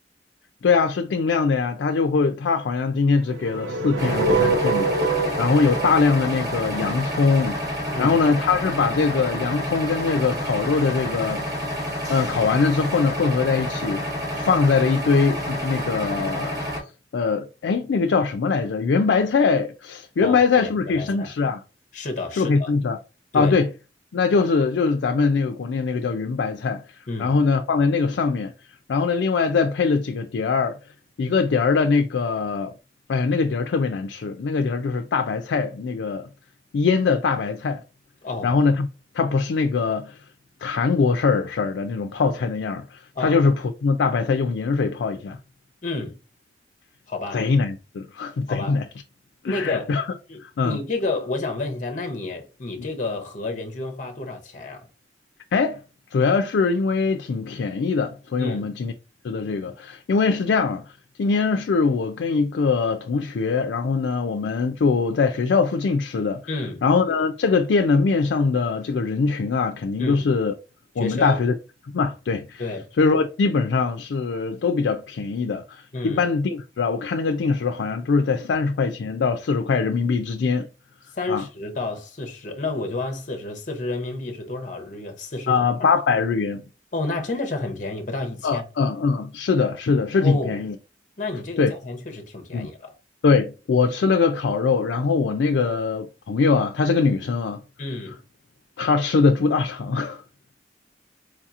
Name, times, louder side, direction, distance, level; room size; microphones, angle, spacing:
voice 1, 0.6-7.6 8.0-11.5 12.1-14.0 14.3-16.6 17.1-21.6 22.4-23.0 23.3-23.7 24.1-26.8 27.2-28.5 28.9-30.8 31.2-32.7 33.1-36.3 36.7-37.8 38.4-38.9 39.1-40.2 40.6-45.4 47.3-48.8 49.4-50.0 50.4-50.8 52.8-52.9 55.5-55.8 56.1-58.9 59.2-60.8 61.2-66.4 66.8-70.5 71.0-71.5 71.9-72.6 73.0-80.7 81.3-81.4 85.5-86.6 88.4-90.7 91.6-91.7 92.5-92.7 93.2-97.6 98.8-100.2, left 4 dB, 75° left, 0.4 m, -22 dB
sound 1, 3.3-7.4, right 3 dB, 90° right, 0.6 m, -25 dB
Compressor Motor, 4.0-16.8, equal, 20° right, 1.1 m, -29 dB
voice 2, 20.2-21.3 21.9-22.7 23.3-23.5 27.1-27.4 38.2-38.6 43.2-43.4 45.3-45.4 45.8-46.2 47.1-47.4 48.5-48.8 49.5-49.9 50.3-54.9 58.4-58.7 66.5-66.8 70.0-70.3 71.0-71.4 72.6-72.8 75.9-76.2 81.1-85.6 86.9-88.6 90.2-90.6 91.2-92.9 97.8-98.2, left 3 dB, 45° left, 0.6 m, -30 dB
4.6 x 2.8 x 2.4 m
head